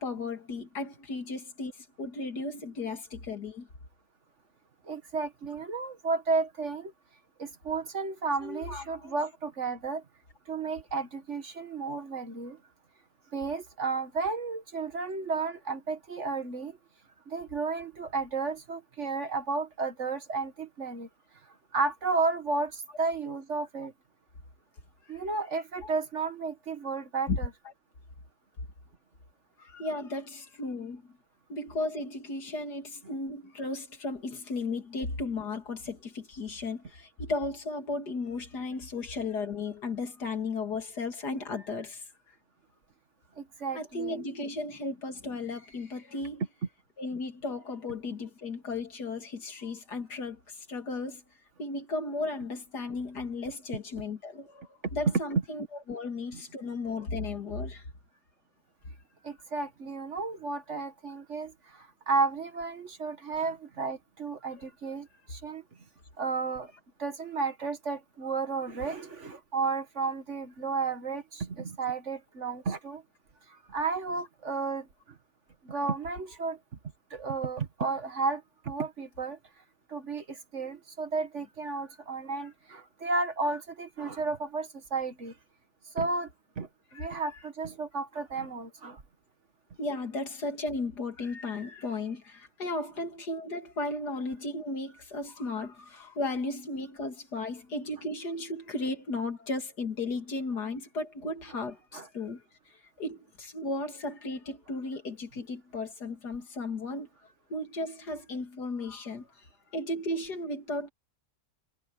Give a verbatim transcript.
poverty, and prejudice would reduce drastically. Exactly. You know what I think? Schools and families should work together to make education more value based. Uh, when children learn empathy early, they grow into adults who care about others and the planet. After all, what's the use of it? You know, if it does not make the world better. Yeah, that's true. Because education, it's trust from it's limited to mark or certification. It also about emotional and social learning, understanding ourselves and others. I think Exactly. education help us develop empathy when we talk about the different cultures, histories, and trug- struggles. We become more understanding and less judgmental. That's something the world needs to know more than ever. Exactly. You know what I think is everyone should have right to education. Uh, doesn't matter that poor or rich or from the below average side it belongs to. I hope uh, government should uh, or help poor people to be skilled so that they can also earn and they are also the future of our society. So we have to just look after them also. Yeah, that's such an important pan- point. I often think that while knowledge makes us smart, values make us wise, education should create not just intelligent minds but good hearts too. It's what separated truly educated person from someone who just has information. Education without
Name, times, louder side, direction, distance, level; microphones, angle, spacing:
voice 1, 0.0-3.7 8.4-9.1 25.8-25.9 27.3-27.4 29.6-31.1 31.5-42.1 43.7-46.4 47.0-51.2 51.6-57.9 64.6-64.7 86.9-87.4 89.8-107.1 107.5-110.9, left 2 dB, 80° left, 3.0 m, -35 dB
voice 2, 4.8-6.9 7.4-10.0 10.5-12.6 13.3-16.8 17.3-21.1 21.7-23.9 25.1-27.5 43.4-44.2 56.3-56.4 59.2-65.6 66.2-66.7 67.0-73.0 73.7-74.9 75.6-76.6 77.1-79.4 79.9-85.3 85.9-86.3 86.6-89.0 101.9-102.1, right 4 dB, 50° right, 1.9 m, -33 dB
omnidirectional pair, 1.7 m